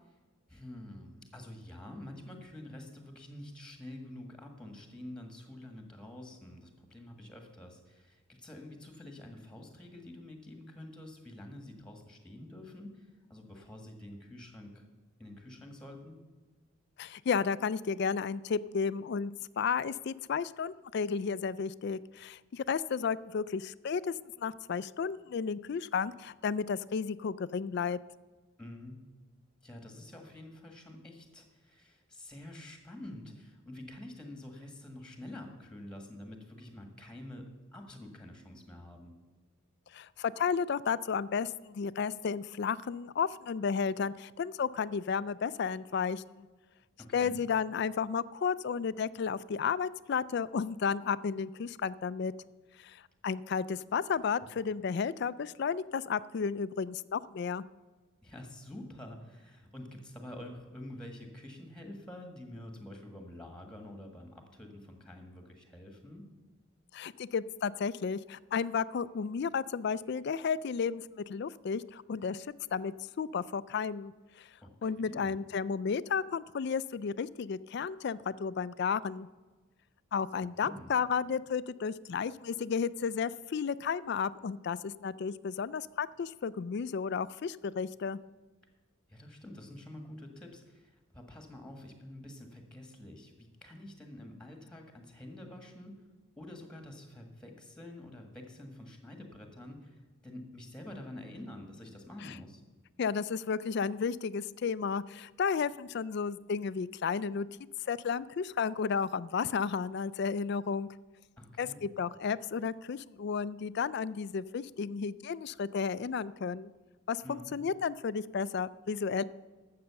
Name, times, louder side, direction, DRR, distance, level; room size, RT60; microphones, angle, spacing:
voice 1, 0.5-14.8 15.2-16.2 28.6-29.0 29.6-39.1 47.0-47.4 58.2-66.2 74.6-75.3 80.6-80.9 89.1-95.9 96.4-102.6 111.4-111.8 117.2-117.6, left 1 dB, 5° left, 4 dB, 1.5 m, -48 dB
voice 2, 17.0-28.0 39.9-46.5 47.1-52.3 52.8-57.6 66.9-74.1 74.4-74.5 74.8-79.3 80.1-88.2 102.2-102.4 103.0-107.5 107.8-110.9 111.6-116.7 117.1-119.2, left 6 dB, 50° left, 18 dB, 0.3 m, -33 dB
12.5 x 7.6 x 6.9 m, 1.3 s
head